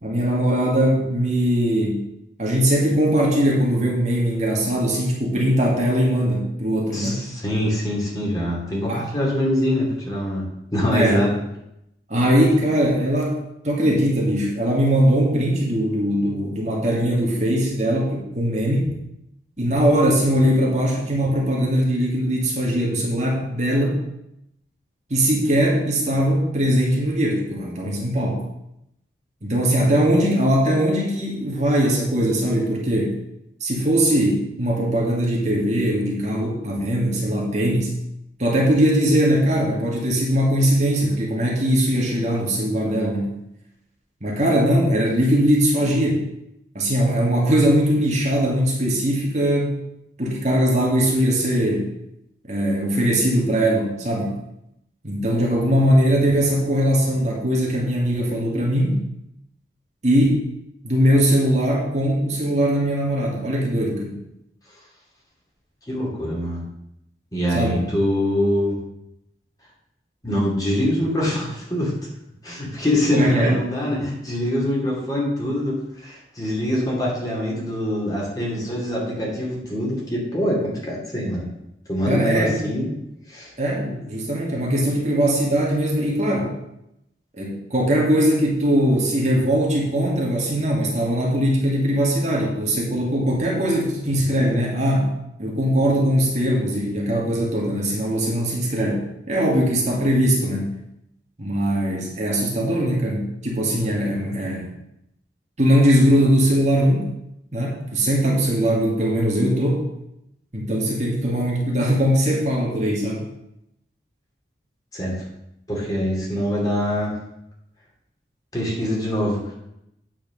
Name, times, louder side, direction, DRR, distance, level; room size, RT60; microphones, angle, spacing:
voice 1, 0.0-2.0 2.4-7.3 8.9-9.0 10.9-11.2 12.1-13.4 13.6-19.0 19.6-24.0 25.1-28.4 29.4-33.2 33.6-37.9 38.4-43.3 44.2-46.2 46.7-49.8 50.2-51.9 52.4-54.3 55.0-59.0 60.0-60.4 60.8-64.1 67.5-67.8 73.1-73.5 82.1-82.6 83.6-86.5 87.4-95.1 95.4-100.7 101.4-104.7 105.6-107.1 107.5-109.9 110.5-113.2, equal, 40° right, -2 dB, 1.9 m, -20 dB
voice 2, 6.9-11.4 65.9-66.6 67.3-68.8 70.2-71.9 72.4-81.5 81.9-82.9 83.3-83.5 114.9-115.1 115.7-117.1 118.5-119.4, equal, 20° left, -4 dB, 2.6 m, -24 dB
9.1 x 4.9 x 6.2 m, 0.83 s
head